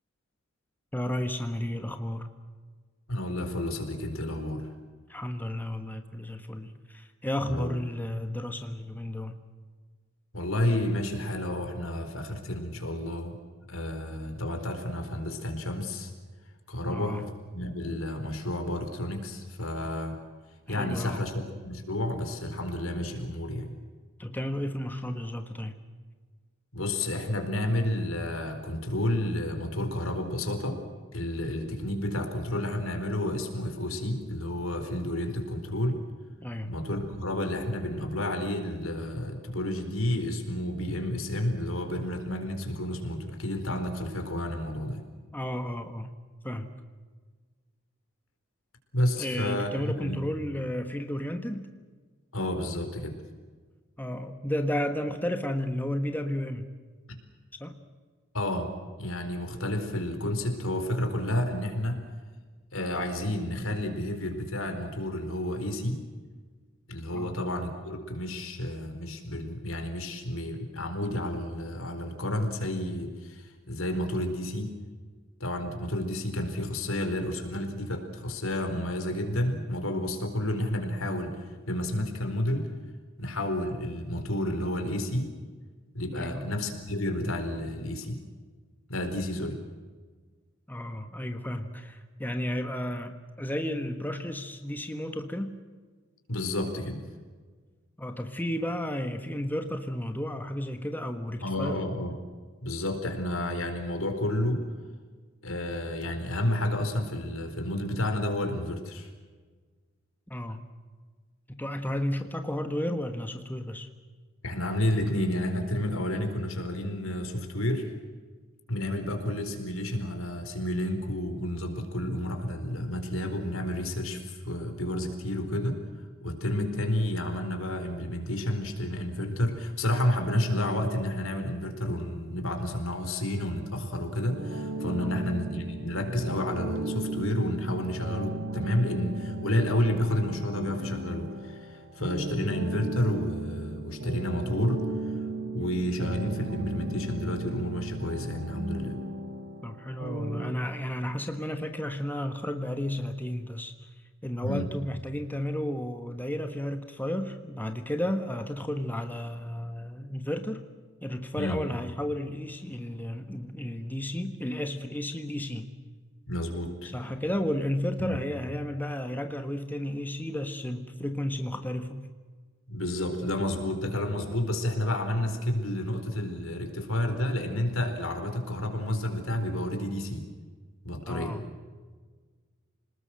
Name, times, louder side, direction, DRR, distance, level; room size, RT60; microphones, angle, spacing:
voice 1, 0.9-2.3 5.1-9.4 16.9-17.3 20.7-21.3 24.2-25.8 36.4-36.7 45.3-46.1 46.4-46.7 49.2-51.7 54.0-56.7 57.6-57.8 67.1-67.3 86.1-86.5 90.7-95.5 98.0-101.8 110.3-110.6 111.5-113.9 135.0-135.2 149.6-153.9 154.2-160.6 161.0-165.7 166.9-172.1 181.0-181.4, left 1 dB, 10° left, 6 dB, 1.3 m, -33 dB
voice 2, 3.1-4.7 7.5-7.8 10.3-13.4 13.7-16.1 16.7-17.2 17.5-20.2 20.7-23.7 26.7-30.8 31.1-36.0 36.6-45.0 48.9-50.2 52.3-53.2 58.3-58.7 59.0-62.0 62.7-66.0 66.9-74.8 75.4-82.7 83.2-85.3 85.9-88.2 88.9-89.6 96.3-97.1 101.4-102.1 102.6-104.6 105.4-109.1 114.4-117.9 118.7-125.8 126.2-144.8 145.1-145.2 145.5-149.0 154.4-154.7 161.3-161.6 166.3-167.0 168.0-168.1 172.7-180.2 180.8-181.4, left 1 dB, 80° left, 6 dB, 4.4 m, -30 dB
sound 1, 134.2-150.5, right 2 dB, 70° right, 3.5 m, -35 dB
27.5 x 19.5 x 7.7 m, 1.4 s
head